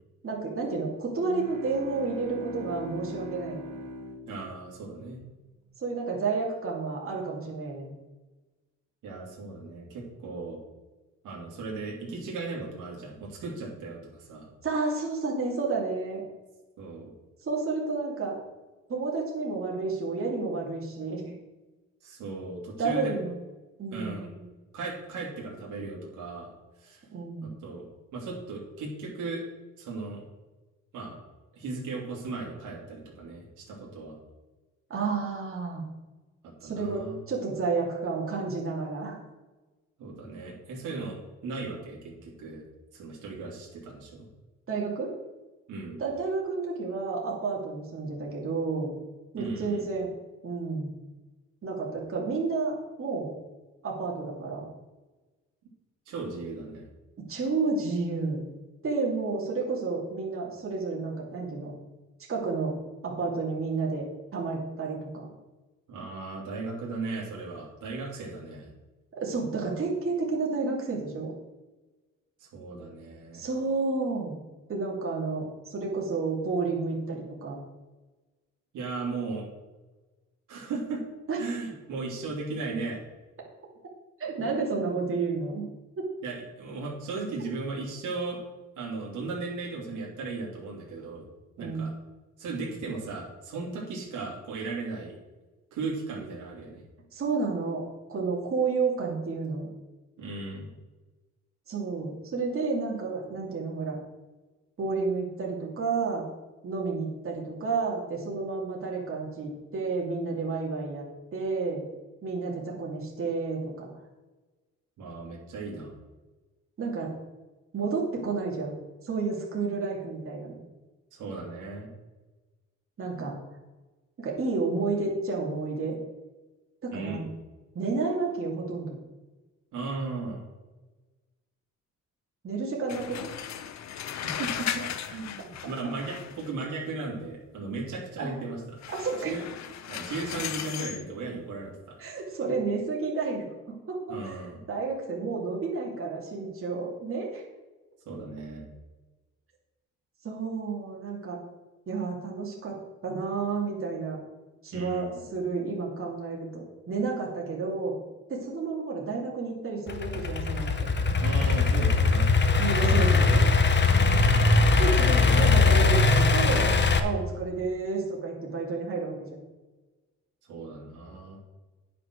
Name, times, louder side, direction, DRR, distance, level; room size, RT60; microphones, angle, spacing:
voice 1, 0.2-3.6 5.8-7.9 14.6-16.2 17.4-18.4 18.9-21.3 22.8-23.4 23.8-24.5 27.1-27.5 34.9-35.8 36.6-39.2 44.7-45.1 46.0-49.0 49.3-50.1 50.4-50.9 51.6-53.3 53.8-54.7 57.2-58.4 58.8-61.7 62.3-62.8 63.0-64.1 64.3-65.3 69.1-71.3 73.3-74.3 74.7-77.6 81.3-81.4 84.2-85.7 86.0-86.1 91.6-91.9 97.1-97.8 98.1-99.7 101.7-104.0 104.8-106.3 106.6-111.1 111.3-111.9 112.2-113.9 116.8-117.1 117.7-118.8 119.0-120.6 123.0-123.3 124.2-126.0 126.8-127.3 127.7-129.0 132.4-133.3 134.8-134.9 138.2-138.3 138.9-139.3 142.0-144.4 144.7-147.4 150.2-151.4 151.9-152.8 153.0-154.2 154.6-158.0 158.3-160.9 162.6-163.4 164.8-166.7 167.0-169.4, right 4 dB, 45° right, -2 dB, 2.7 m, -31 dB
sound 1, 1.2-5.2, right 1 dB, 65° right, 1.3 m, -41 dB
voice 2, 4.2-5.2 9.0-10.6 11.2-14.5 16.8-17.1 22.0-23.1 23.9-24.2 24.7-26.5 26.8-27.0 27.4-29.4 29.8-30.2 30.9-31.2 31.5-34.2 36.4-37.2 40.0-42.6 42.9-44.3 45.7-46.0 49.4-49.8 56.1-56.8 65.9-68.7 72.4-73.4 78.7-79.5 80.5-81.0 81.4-83.0 86.2-88.4 88.8-91.2 91.6-91.9 92.4-95.2 95.7-96.8 100.2-100.7 115.0-115.9 121.1-121.9 126.9-127.3 129.7-130.4 134.0-134.7 135.1-138.8 139.2-139.4 139.9-142.0 144.1-144.6 148.0-148.6 154.7-155.2 161.2-162.3 164.0-164.4 170.4-171.4, right 3 dB, 85° right, -2 dB, 3.0 m, -36 dB
sound 2, 132.9-136.6 138.8-141.0, left 9 dB, 65° left, 0.8 m, -36 dB
Idling / Accelerating revving vroom, 159.9-167.0, left 3 dB, 35° left, 1.1 m, -21 dB
9.3 x 5.9 x 6.3 m, 1.2 s
cardioid pair, 90°, 30 cm